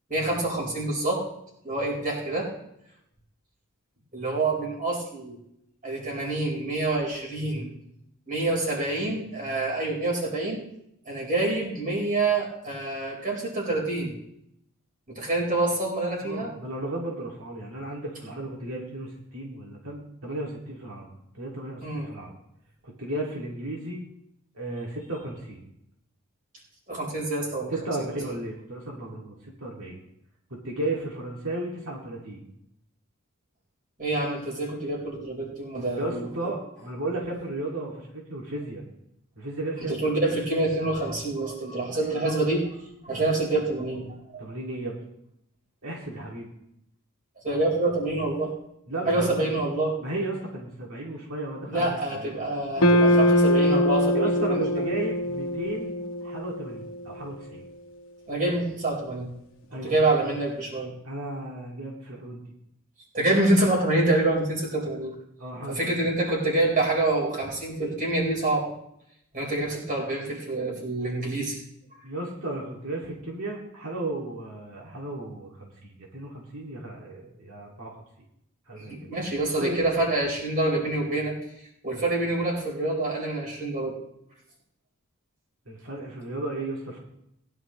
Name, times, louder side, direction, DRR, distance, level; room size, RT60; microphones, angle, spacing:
voice 1, 0.1-1.2 1.6-2.5 4.1-5.4 5.8-7.7 8.3-10.6 11.1-14.1 15.1-16.5 21.8-22.1 26.9-27.7 34.0-36.3 39.9-42.7 43.0-44.1 44.3-44.4 47.4-48.5 49.1-50.0 51.7-54.6 58.3-59.3 59.7-60.9 63.1-65.1 65.7-68.7 69.3-71.6 78.9-81.3 81.8-84.0, right 2 dB, 40° right, -3 dB, 4.2 m, -26 dB
voice 2, 16.2-21.1 21.3-22.3 22.8-24.0 24.5-25.6 27.7-30.0 30.6-32.5 36.0-38.8 39.4-40.2 41.9-42.2 44.4-45.0 45.8-46.5 48.9-49.6 50.0-52.3 54.1-57.6 59.7-60.1 61.0-62.4 63.2-63.3 65.4-66.1 72.0-77.9 78.7-79.1 79.6-79.8 85.7-87.0, right 2 dB, 85° right, -2 dB, 2.3 m, -34 dB
sound 1, 52.8-57.1, left 1 dB, 65° left, 1.1 m, -23 dB
19.5 x 11.0 x 3.1 m, 0.78 s
head